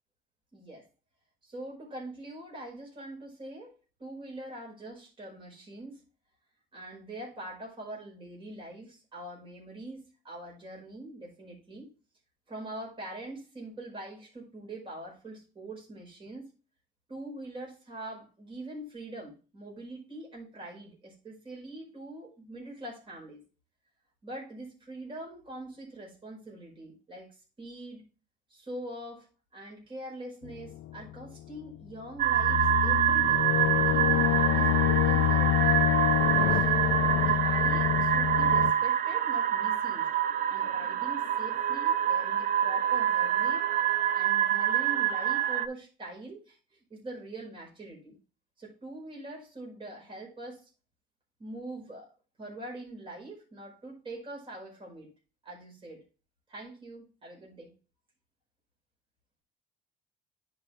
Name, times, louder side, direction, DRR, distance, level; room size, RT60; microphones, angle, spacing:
voice 1, 0.5-0.9 1.4-3.7 4.0-6.0 6.7-11.9 12.5-16.5 17.1-23.4 24.2-28.0 28.5-35.8 36.5-40.1 40.5-43.7 44.1-46.6 46.9-48.2 48.6-50.7 51.4-52.1 52.4-55.1 55.4-56.0 56.5-57.7, right 1 dB, 30° right, -2 dB, 5.1 m, -43 dB
sound 1, 30.4-31.2 32.2-38.7, left 13 dB, 80° left, 0.6 m, -27 dB
sound 2, 32.2-45.7, right 10 dB, 55° right, 0.7 m, -26 dB
10.5 x 5.2 x 3.2 m, 0.33 s
cardioid pair, 110°, 17 cm